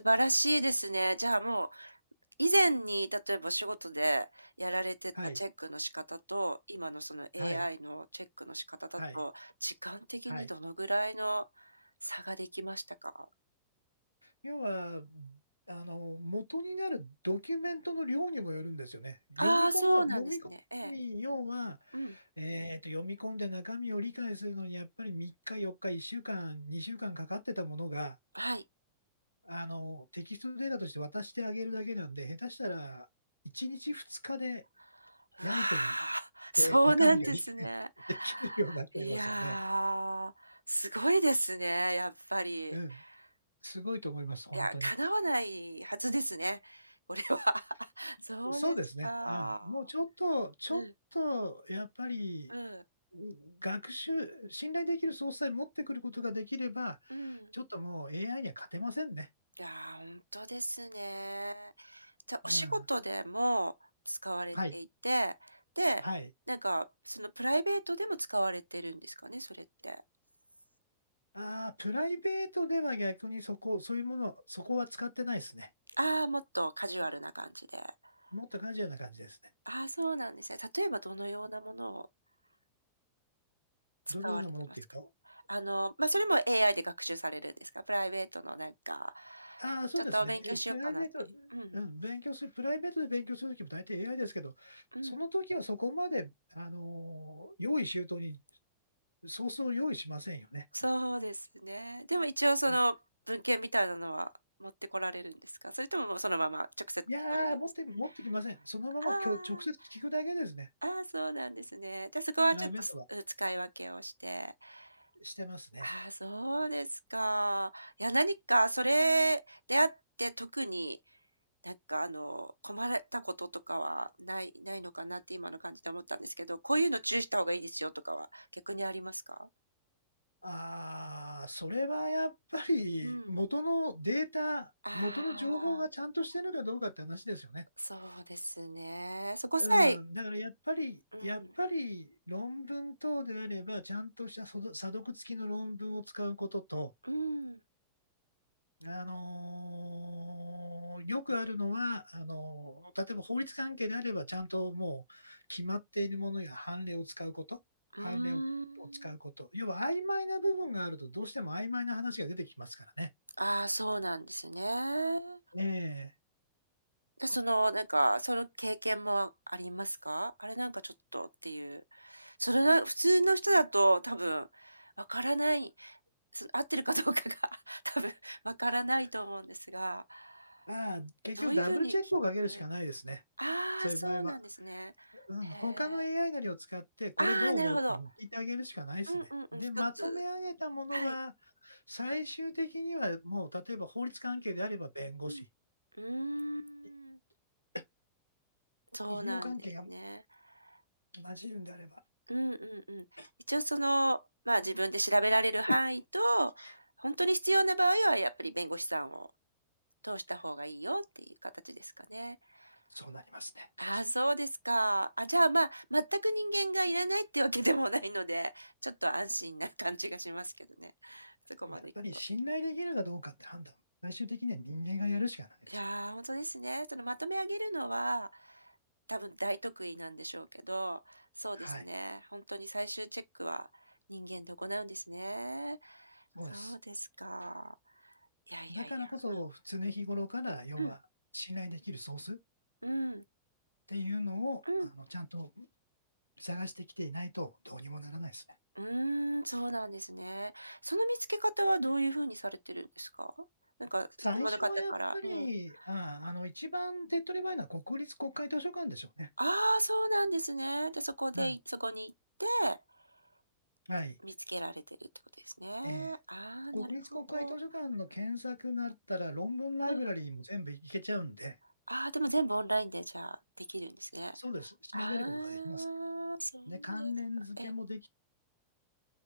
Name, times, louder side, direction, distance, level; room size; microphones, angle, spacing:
voice 1, 0.0-2.0 2.4-11.7 12.0-13.3 19.4-20.9 21.9-22.1 28.3-28.6 35.4-38.6 39.0-43.0 44.5-48.8 49.0-49.8 50.7-50.9 52.5-52.8 57.1-57.5 59.6-63.7 64.1-66.1 66.5-70.0 76.0-77.9 79.7-82.1 84.2-84.4 85.3-89.6 90.0-91.0 91.5-91.8 94.9-95.2 100.7-103.0 103.3-104.3 104.6-107.0 107.3-107.5 109.0-109.6 110.8-115.0 115.8-121.0 121.6-129.5 133.0-133.3 134.8-135.8 137.8-140.0 141.1-141.5 147.1-147.6 157.9-159.1 163.4-165.4 167.2-176.0 176.3-180.6 181.4-181.9 183.4-185.1 185.4-186.0 187.2-188.0 189.1-190.2 190.9-191.2 195.3-195.4 196.0-197.2 198.9-199.5 199.9-200.2 202.3-203.0 203.5-209.3 210.0-212.7 213.8-220.5 220.8-221.9 225.7-228.6 229.1-233.7 234.1-236.2 236.5-237.7 238.5-239.4 240.8-240.9 242.8-243.2 244.7-244.9 248.8-253.3 253.8-254.1 254.3-255.5 259.4-262.1 262.4-262.8 264.2-264.8 265.6-266.9 267.3-267.5 269.8-270.1 271.9-274.4 274.9-277.1 277.6-277.7, right 1 dB, 85° right, 0.3 m, -33 dB
voice 2, 14.4-15.4 15.7-20.4 20.8-28.2 29.4-33.1 33.5-34.6 35.4-35.9 36.6-37.7 38.1-39.6 42.7-43.0 43.6-44.9 48.4-52.5 53.1-59.3 62.4-62.9 64.5-64.8 66.0-66.3 71.3-75.7 78.3-79.4 84.1-85.1 89.6-98.4 99.2-100.6 102.7-102.8 107.1-110.7 112.5-113.1 115.2-115.9 130.4-137.6 139.6-146.9 148.8-157.6 158.0-158.4 158.8-163.1 165.5-166.1 180.7-183.2 183.8-184.4 185.1-191.3 191.6-195.5 199.1-199.9 201.1-202.0 203.2-203.3 206.6-206.7 212.9-213.7 213.9-214.0 221.7-223.7 224.0-225.5 231.6-231.8 236.3-236.7 238.7-241.0 241.3-242.4 243.9-245.7 246.4-248.4 254.2-259.3 261.3-261.6 263.9-264.2 265.8-266.2 266.7-271.6 274.3-275.8 276.7-278.1, left 1 dB, 90° left, 0.6 m, -36 dB
5.1 x 3.7 x 2.4 m
figure-of-eight pair, 90°, 0 cm